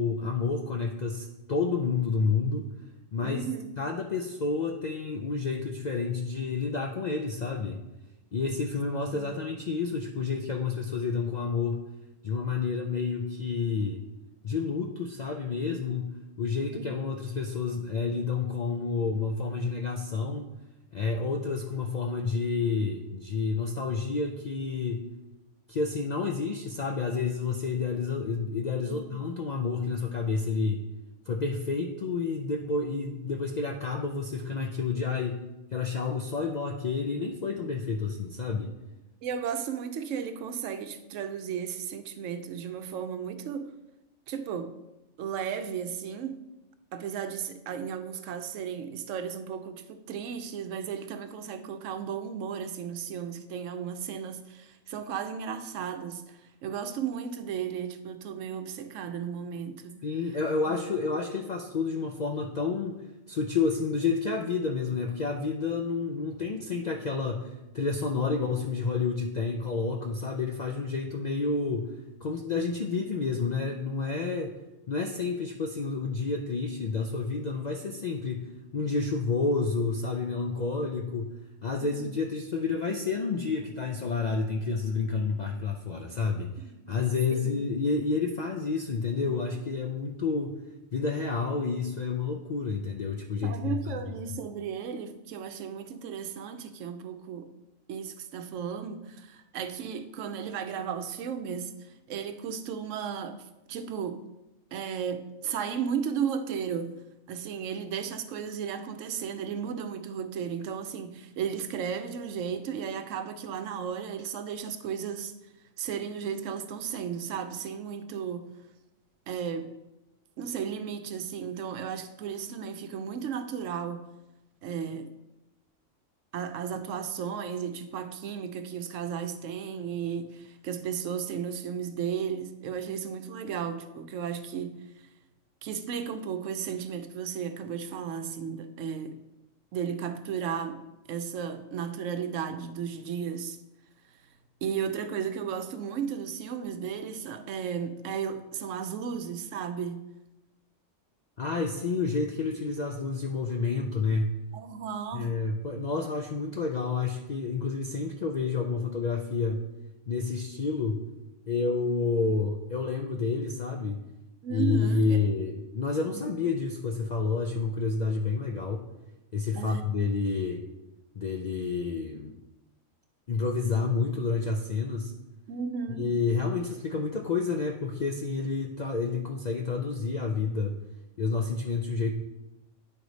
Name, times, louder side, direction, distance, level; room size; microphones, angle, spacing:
voice 1, 0.0-2.7 3.1-3.4 3.8-7.8 8.3-11.8 12.2-14.0 14.4-20.5 20.9-25.0 25.7-30.8 31.3-35.4 35.7-38.8 60.0-63.0 63.3-74.5 74.9-78.5 78.7-90.6 90.9-93.9 151.4-154.4 155.1-159.7 160.1-161.0 161.5-164.0 164.5-168.8 169.3-170.7 171.2-172.4 173.3-175.1 176.0-180.8 181.2-182.1, left 4 dB, 60° left, 0.4 m, -29 dB
voice 2, 3.2-3.8 9.1-9.4 16.7-16.9 28.8-29.2 39.2-43.7 44.3-44.8 45.2-46.4 46.9-60.0 60.7-60.8 68.1-68.5 81.8-82.2 86.6-87.0 87.3-87.6 93.4-97.5 97.9-103.4 103.7-104.2 104.7-106.9 107.3-115.4 115.8-118.5 119.3-119.7 120.4-124.0 124.6-125.1 126.3-134.8 135.6-139.2 139.7-140.8 141.1-143.6 144.6-150.0 154.5-155.3 164.4-165.2 166.1-166.3 169.5-170.1 175.5-176.1, right 7 dB, 80° right, 0.9 m, -34 dB
9.2 x 4.8 x 4.0 m
omnidirectional pair, 1.3 m